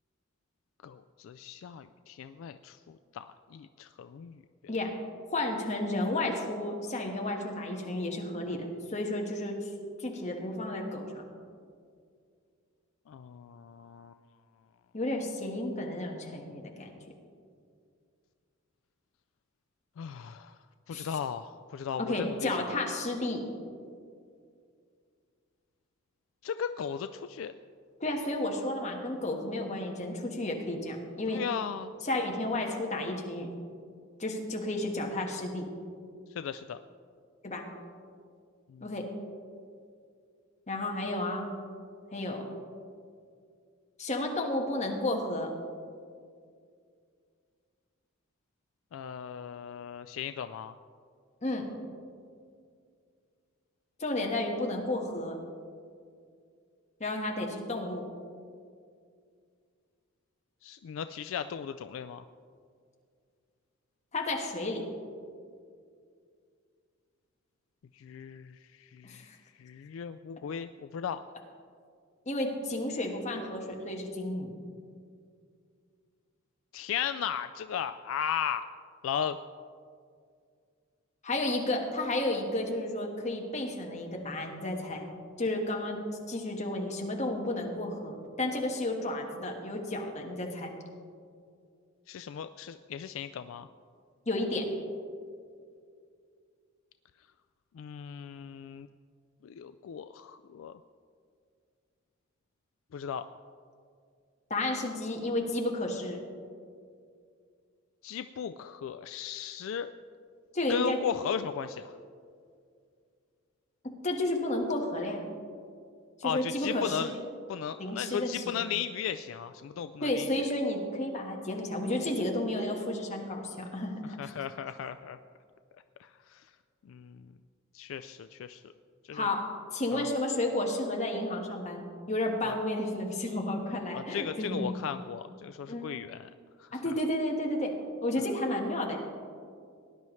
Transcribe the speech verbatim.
狗子下雨天外出打一成语。Yeah， 换成人外出，下雨天外出打一成语也是合理的，所以说就是具体的图放在狗上。嗯，有点谐音梗的那种成语的感觉。啊，不知道，不知道。OK， 脚踏实地。这跟狗子出去。对啊，所以我说了嘛，跟狗子没有关系，人出去也可以这样，因为下雨天外出打一成语，就是就可以是脚踏实地。是的，是的，对吧 ？OK， 然后还有啊，还有什么动物不能过河？呃，谐音梗吗？嗯，重点在于不能过河。然后它得是动物，是你能提示下动物的种类吗？它在水里。鱼鱼乌龟，我不知道。因为井水不犯河水，所以是金鱼。天哪，这个啊冷。还有一个，它还有一个就是说可以备选的一个答案，你再猜。就是刚刚继续这个问题，什么动物不能过河？但这个是有爪子的，有脚的，你再猜。是什么？是也是谐音梗吗？有一点。嗯，没有过河，不知道。答案是鸡，因为机不可失。机不可失，这个跟过河有什么关系啊？这就是不能过河了呀。哦，就鸡不能不能，那你说鸡不能淋雨也行啊，什么动物不能淋雨？对，所以说你可以把它结合起来。我觉得这几个都没有那个富士山搞笑。嗯，确实确实。好，请问什么水果适合在银行上班？有点班味的那个笑话，快来。这个这个我看过，这个说是桂圆。啊，对对对对对对对，我觉得这个还蛮妙的。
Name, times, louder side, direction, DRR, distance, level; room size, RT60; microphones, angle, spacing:
voice 1, 0.8-4.4 13.1-14.1 20.0-20.6 20.9-22.7 26.4-27.5 31.3-31.9 36.4-36.8 38.7-38.9 48.9-50.7 60.6-62.2 68.0-69.3 69.6-71.2 76.7-78.7 79.0-79.4 92.1-93.7 97.8-98.9 99.4-100.7 102.9-103.2 108.0-109.9 110.7-111.9 116.2-117.1 117.5-120.3 124.2-125.2 126.0-126.4 126.9-127.2 127.7-128.6 129.1-129.3 129.9-130.1 132.4-132.5 133.9-136.3 136.6-136.9, left 8 dB, 70° left, 10 dB, 0.3 m, -36 dB
voice 2, 5.3-9.6 10.0-11.2 14.9-16.9 20.9-21.2 22.0-23.4 28.0-31.4 32.0-33.5 34.2-35.6 37.4-37.7 38.8-39.1 40.7-41.5 42.1-42.4 44.0-45.5 51.4-51.7 54.0-55.4 57.0-58.1 64.1-64.8 69.0-69.2 72.2-74.5 81.2-85.0 85.4-86.0 86.3-90.7 94.3-94.7 104.5-106.2 110.5-111.0 114.0-115.2 116.2-117.1 117.8-118.6 120.0-124.3 129.1-134.8 135.7-135.9 136.7-137.7 138.0-139.0, left 1 dB, 35° left, 1 dB, 1.5 m, -32 dB
18.5 x 10.5 x 3.2 m, 2.3 s
head